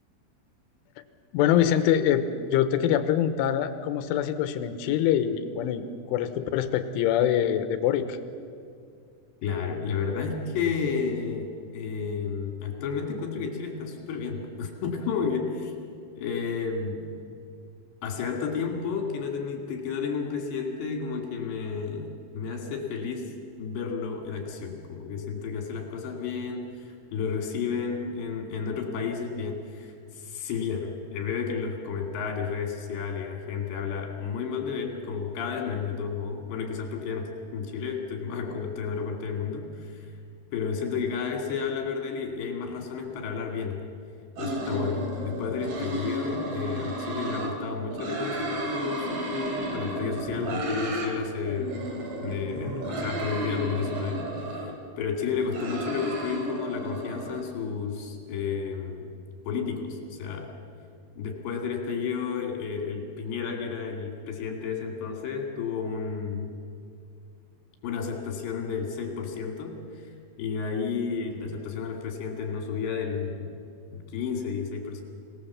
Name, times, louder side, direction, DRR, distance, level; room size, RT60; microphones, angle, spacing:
voice 1, 1.3-8.2, left 10 dB, 85° left, 10 dB, 3.5 m, -24 dB
voice 2, 9.4-15.7 16.2-17.1 18.0-23.3 23.6-40.1 40.5-43.8 44.4-51.8 52.1-59.1 59.5-60.5 61.2-66.5 67.8-70.1 70.4-73.6 73.9-75.0, left 6 dB, 65° left, 3 dB, 4.6 m, -32 dB
sound 1, 44.4-47.5 47.9-51.1 51.4-54.7 55.2-57.4, right 1 dB, 50° right, 4.1 m, -33 dB
25.0 x 18.5 x 7.3 m, 2.4 s
omnidirectional pair, 5.6 m